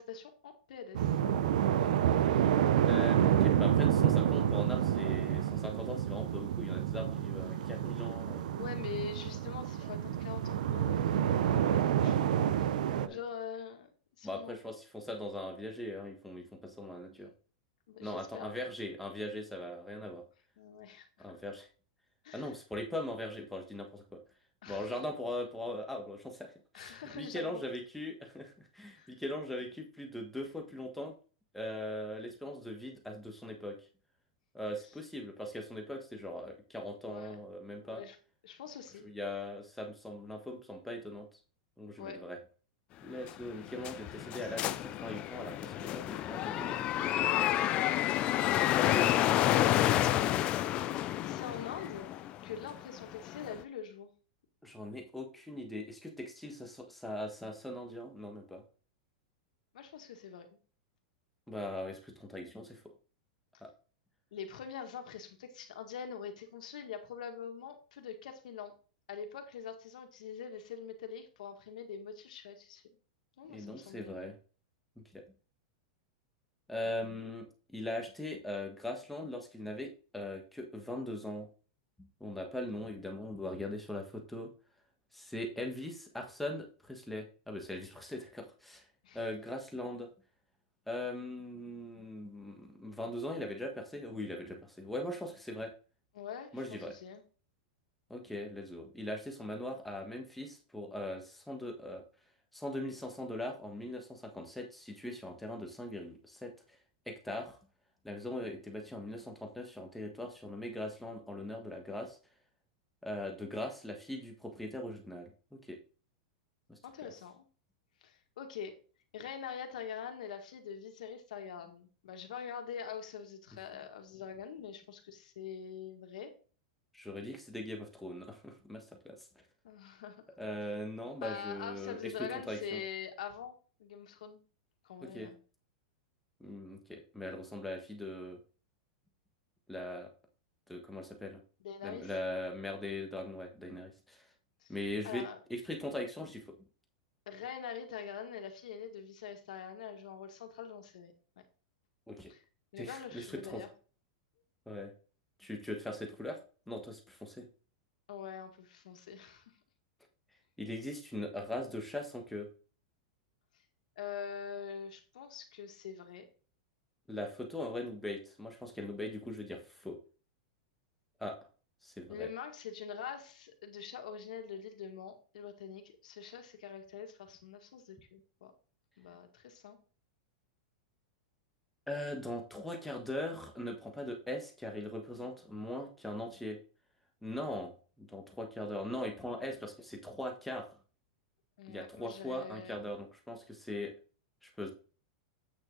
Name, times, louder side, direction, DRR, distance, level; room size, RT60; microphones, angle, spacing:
voice 1, 0.0-1.8 8.6-12.7 13.1-13.9 14.2-14.6 17.9-18.6 20.6-21.3 22.2-22.5 24.6-25.0 26.7-27.6 28.9-29.2 37.1-37.4 37.8-38.2 38.4-39.3 42.0-42.2 51.3-52.1 52.4-54.1 59.7-60.5 64.3-68.7 69.1-72.8 73.4-74.3 89.0-89.2 96.1-97.2 116.8-117.5 118.0-118.7 119.1-126.3 129.6-130.2 131.2-134.4 134.8-135.4 141.6-142.2 144.6-144.7 145.0-145.4 147.3-151.1 152.3-152.4 152.7-153.7 158.1-159.6 164.0-166.2 172.1-178.5 179.0-179.8 191.6-192.9, left 7 dB, 75° left, 5 dB, 1.9 m, -44 dB
sound 1, 0.9-13.1, right 10 dB, 75° right, 0.7 m, -29 dB
voice 2, 2.8-8.5 12.9-13.2 14.2-17.3 18.0-20.2 21.2-21.7 22.3-24.2 24.7-31.1 31.5-33.8 34.5-38.0 39.0-41.3 41.8-42.4 43.0-47.8 48.7-49.1 54.6-58.6 61.5-62.8 63.6-63.7 73.5-74.4 75.0-75.2 76.7-81.5 82.2-84.5 85.1-88.9 89.1-90.1 90.9-95.7 96.5-96.9 98.1-102.0 102.5-106.5 107.1-107.6 108.0-112.2 113.0-115.8 116.7-116.8 126.9-129.3 130.4-132.8 135.0-135.3 136.4-138.4 139.7-140.1 140.7-141.4 141.8-144.2 144.7-145.2 145.5-146.6 152.1-152.3 152.8-153.6 154.7-154.9 155.4-156.4 156.7-157.5 160.6-162.5 167.1-170.0 171.2-171.4 171.8-172.3 181.9-186.6 187.2-187.7 188.0-190.7 191.7-193.9 194.4-194.7, left 1 dB, 5° left, 2 dB, 1.4 m, -40 dB
sound 2, 43.3-53.6, left 13 dB, 30° left, 0.4 m, -30 dB
8.7 x 6.2 x 3.8 m, 0.37 s
supercardioid pair, 160°, 4 cm